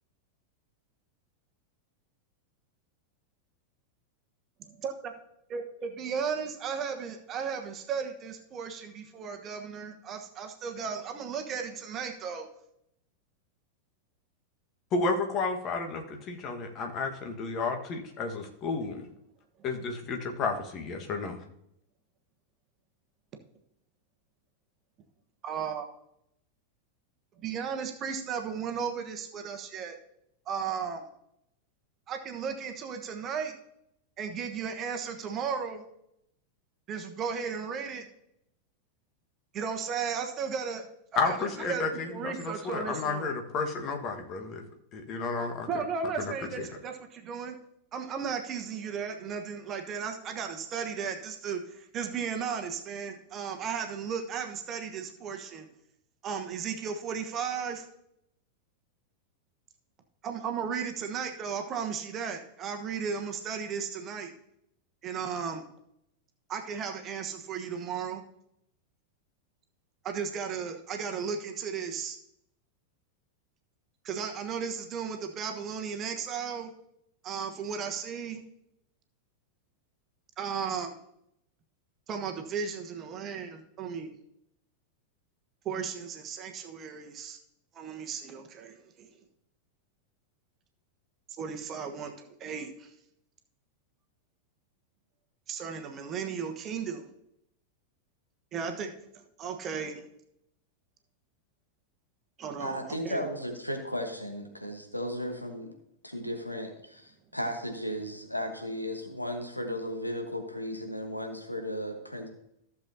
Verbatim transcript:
To, to be honest, I haven't I haven't studied this portion before, Governor. I, I've still got. I'm gonna look at it tonight, though. Whoever qualified enough to teach on it, I'm asking, do y'all teach as a school? Is this future prophecy? Yes or no? Uh, to be honest, Priest never went over this with us yet. Um, I can look into it tonight and give you an answer tomorrow. Just go ahead and read it. You know what I'm saying? I still gotta. I, I appreciate that, King. I'm not here to pressure nobody, brother. If, you know, I'm, no, no, I'm not saying that's, that. that's what you're doing. I'm, I'm not accusing you of that, nothing like that. I, I gotta study that. Just to, just being honest, man. Um, I haven't looked. I haven't studied this portion. Um, Ezekiel forty-five. I'm, I'm gonna read it tonight, though. I promise you that. I'll read it. I'm gonna study this tonight, and um, I can have an answer for you tomorrow. I just gotta, I gotta look into this, because I, I know this is doing with the Babylonian exile. Uh, from what I see, uh, talking about divisions in the land. Let me portions and sanctuaries. Oh, let me see. Okay, forty-five one through eight, concerning the millennial kingdom. Yeah, I think. Okay. Hold on. I think that was a trick question, because those are from two different passages. Actually, it's one's for the Levitical priest and then one's for the prince.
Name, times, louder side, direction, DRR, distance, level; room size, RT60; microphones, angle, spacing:
voice 1, 4.6-5.1 5.5-12.5 25.4-25.9 27.4-30.0 30.5-31.1 32.1-33.5 34.2-35.8 36.9-38.1 39.5-41.8 42.1-43.3 45.7-47.6 47.9-55.7 56.2-57.9 60.2-64.3 65.0-65.6 66.5-68.2 70.0-72.2 74.0-76.7 77.2-78.4 80.4-81.0 82.1-84.1 85.6-87.4 87.7-89.1 91.4-92.9 95.5-97.1 98.5-100.1 102.4-103.3, right 6 dB, 30° right, 5 dB, 1.2 m, -35 dB
voice 2, 14.9-19.0 19.6-21.4 41.1-44.6 44.9-45.7 46.2-46.7, left 4 dB, 35° left, 4 dB, 1.5 m, -32 dB
voice 3, 102.6-105.7 106.0-112.3, equal, 85° left, 4 dB, 1.3 m, -35 dB
14.0 x 7.1 x 2.8 m, 0.78 s
figure-of-eight pair, 90°, 0 cm